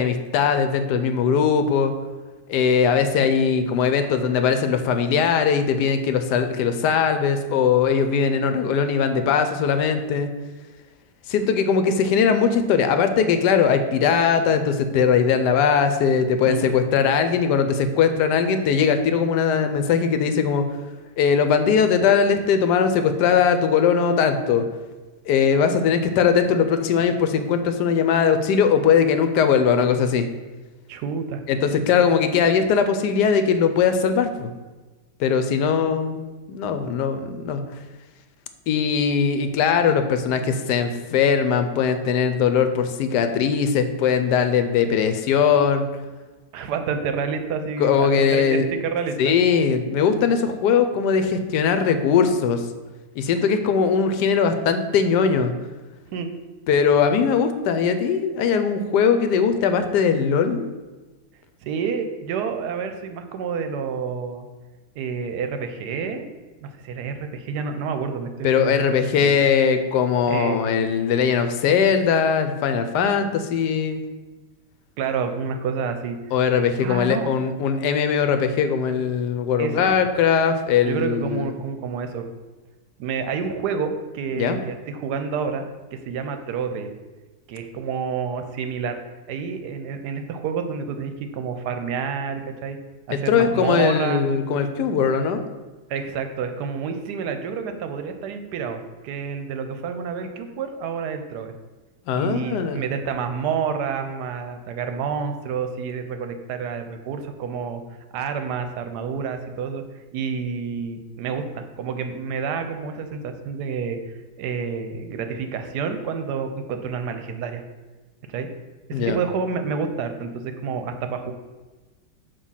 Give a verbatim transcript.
amistades dentro del mismo grupo. Eh, a veces hay como eventos donde aparecen los familiares y te piden que los, sal- que los salves, o ellos viven en otra colonia y van de paso solamente. Siento que como que se generan muchas historias. Aparte que, claro, hay piratas, entonces te raidean la base, te pueden secuestrar a alguien y cuando te secuestran a alguien te llega al tiro como un mensaje que te dice como eh, los bandidos de tal este tomaron secuestrada a tu colono tanto. Eh, vas a tener que estar atento en los próximos años por si encuentras una llamada de auxilio o puede que nunca vuelva, una cosa así. Chuta. Entonces, claro, como que queda abierta la posibilidad de que lo puedas salvar, po. Pero si no, no, no, no. Y, y claro, los personajes se enferman, pueden tener dolor por cicatrices, pueden darle depresión. Bastante realista, así Como que que realista. sí, me gustan esos juegos como de gestionar recursos. Y siento que es como un género bastante ñoño. Hmm. Pero a mí me gusta. ¿Y a ti? ¿Hay algún juego que te guste aparte del LOL? Sí, yo, a ver, soy más como de los eh, R P G. No sé si era R P G, ya no, no me acuerdo, me estoy Pero confundiendo. R P G como Eh, el The Legend of Zelda, el Final Fantasy, claro, unas cosas así. o R P G como Ah, el, un, no. un MMORPG como el World of Eso. Warcraft, Yo creo que como, el... un- como eso. Me, hay un juego que, que ¿Ya? estoy jugando ahora que se llama Trove, que es como similar. Ahí en, en estos juegos donde tú tenés que ir como farmear, ¿cachai? El Hacer Tro es como mazmorras. el, como el Cube World, ¿no? Exacto, es como muy similar. Yo creo que hasta podría estar inspirado. Que de lo que fue alguna vez el Cube World, ahora es el Trove. Y Ah, meterte a mazmorras, ma- atacar monstruos y recolectar eh, recursos como armas, armaduras y todo. Y me gusta, como que me da como esa sensación de eh, gratificación cuando encuentro un arma legendaria. ¿Cachai? Ese tipo de ya. juegos me, me gusta harto, entonces como hasta para jugar.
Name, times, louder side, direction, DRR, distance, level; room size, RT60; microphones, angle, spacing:
voice 1, 0.0-1.9 2.5-10.3 11.3-20.7 21.2-24.6 25.3-30.3 31.5-34.5 35.2-36.2 36.5-37.6 38.7-45.9 47.8-48.7 49.2-52.6 53.2-55.5 56.7-60.7 68.4-74.1 76.3-81.5 84.4-84.6 93.1-95.4 102.1-102.8 118.9-119.2, left 6 dB, 90° left, 8 dB, 1.2 m, -20 dB
voice 2, 30.9-31.4 46.5-49.3 56.1-56.3 61.6-64.5 65.0-66.3 66.6-68.8 69.0-69.4 70.3-71.2 75.0-76.2 76.8-77.3 79.6-80.0 80.9-82.2 83.0-85.6 85.9-86.9 87.5-89.0 89.3-92.8 93.1-94.3 95.9-98.8 99.0-101.5 102.2-107.8 108.1-109.8 110.1-117.6 118.3-118.5 118.9-121.3, right 6 dB, 80° right, 7 dB, 1.2 m, -29 dB
6.7 x 2.8 x 5.5 m, 1.2 s
omnidirectional pair, 1.7 m